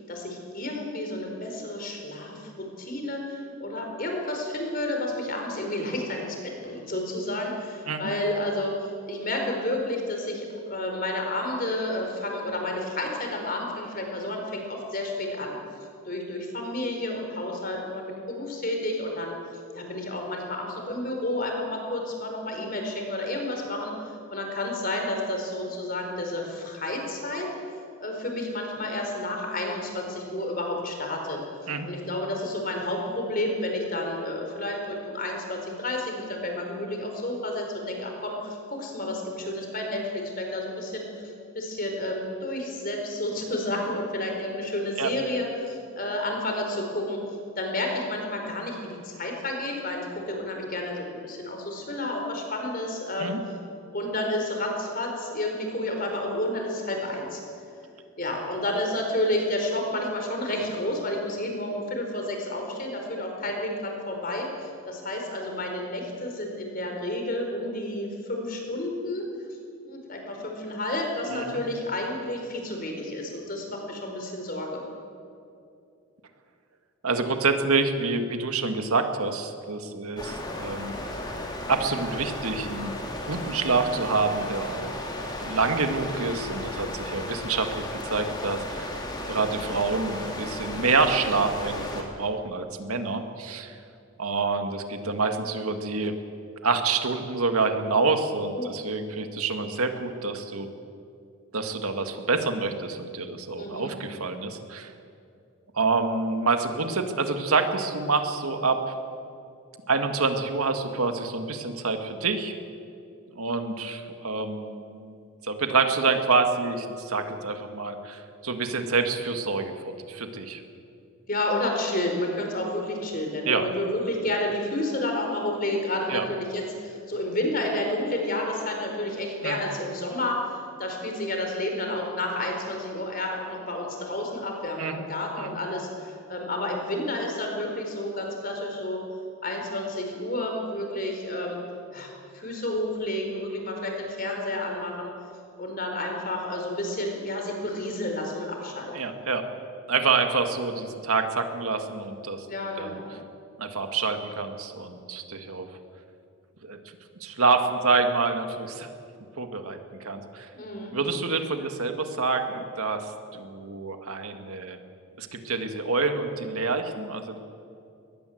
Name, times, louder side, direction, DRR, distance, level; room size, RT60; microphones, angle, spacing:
voice 1, 0.1-8.8 9.1-15.6 16.1-19.4 19.7-23.9 24.3-27.5 28.0-31.4 31.8-41.1 41.5-47.2 47.6-53.4 53.9-57.4 58.2-69.3 69.8-74.8 98.5-98.7 103.5-103.9 121.3-139.0 139.4-141.6 141.9-145.1 145.6-148.9 152.5-153.1 160.5-160.9, left 1 dB, 40° left, 2 dB, 4.5 m, -30 dB
voice 2, 71.3-71.6 77.0-80.9 81.7-82.9 83.2-84.9 85.4-89.0 89.3-93.8 94.2-96.1 96.6-100.7 101.5-104.9 105.7-108.9 109.9-112.5 113.4-120.6 123.5-123.6 126.1-126.2 129.4-129.6 134.8-135.0 135.4-135.6 148.9-149.4 149.9-152.5 152.8-153.0 153.6-155.7 156.6-156.8 157.2-158.9 159.4-160.5 160.9-164.8 165.2-167.4, right 4 dB, 90° right, 6 dB, 2.0 m, -27 dB
sound 1, 80.2-92.0, left 1 dB, 20° left, 2.9 m, -35 dB
22.5 x 19.5 x 7.9 m, 2.5 s
head